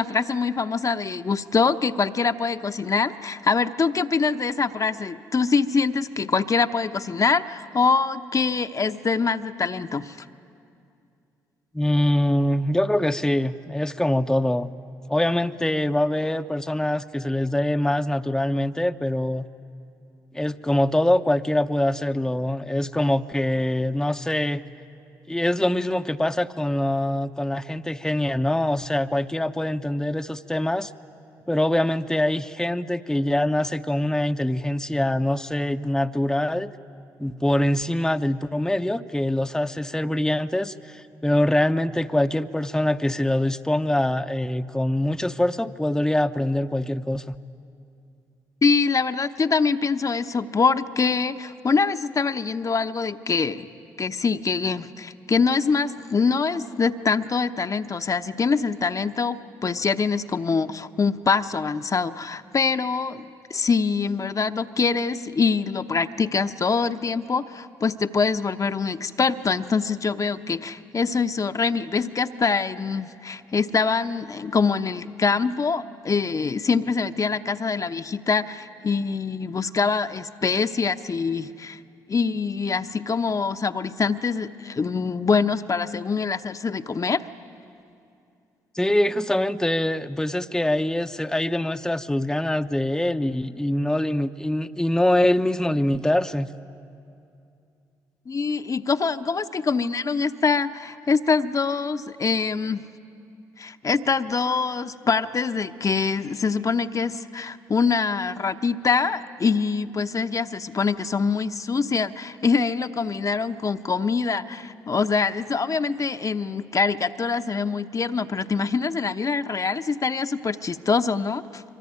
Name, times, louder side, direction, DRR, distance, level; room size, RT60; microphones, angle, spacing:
voice 1, 0.0-10.2 48.6-53.7 54.0-81.8 82.1-87.3 98.3-102.9 103.6-121.6, left 5 dB, 35° left, 8 dB, 1.0 m, -24 dB
voice 2, 11.7-14.7 15.1-19.5 20.3-24.6 25.3-30.9 31.5-36.7 37.2-47.4 88.7-96.5, left 1 dB, 5° left, 8 dB, 0.9 m, -24 dB
24.5 x 24.0 x 9.5 m, 2.6 s
hypercardioid pair, 45°, 9 cm